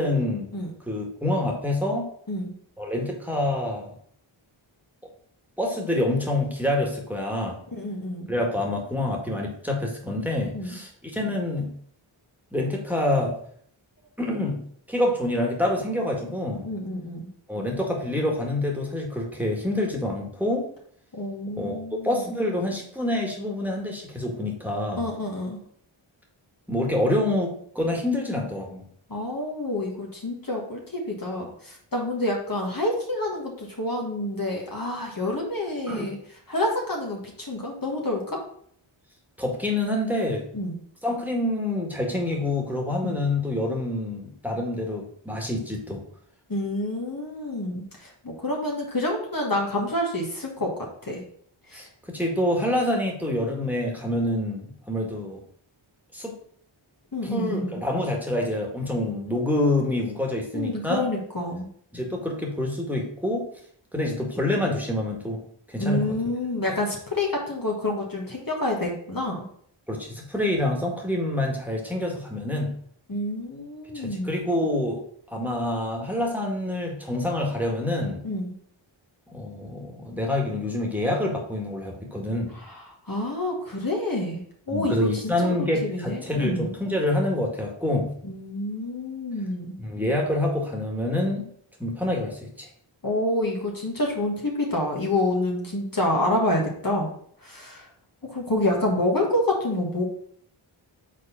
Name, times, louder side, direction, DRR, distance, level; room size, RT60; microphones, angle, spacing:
voice 1, 0.0-0.5 0.9-2.1 2.8-3.9 5.6-7.6 8.3-11.7 12.5-13.4 14.2-14.6 14.9-16.7 17.5-20.7 21.6-25.0 26.7-28.8 35.9-36.1 39.4-40.5 41.0-46.0 51.7-55.4 56.1-56.3 57.2-61.0 61.9-63.5 63.9-65.4 65.7-66.1 69.9-72.7 73.9-75.0 75.3-78.2 79.3-82.6 84.7-88.1 89.8-91.5 91.8-92.7, left 1 dB, 5° right, -1 dB, 1.9 m, -27 dB
voice 2, 7.7-8.3 10.5-10.8 16.6-17.3 21.1-22.3 25.0-25.6 29.1-36.2 36.5-38.4 40.5-40.8 43.0-43.1 46.5-50.7 51.0-51.2 51.7-51.9 57.1-57.8 60.5-61.7 65.8-69.4 73.1-74.3 78.2-78.5 82.6-86.7 88.2-89.8 93.0-97.1 97.4-97.9 98.2-100.1, left 1 dB, 45° left, -1 dB, 1.6 m, -28 dB
4.9 x 4.0 x 5.7 m, 0.62 s
cardioid pair, 40°, 49 cm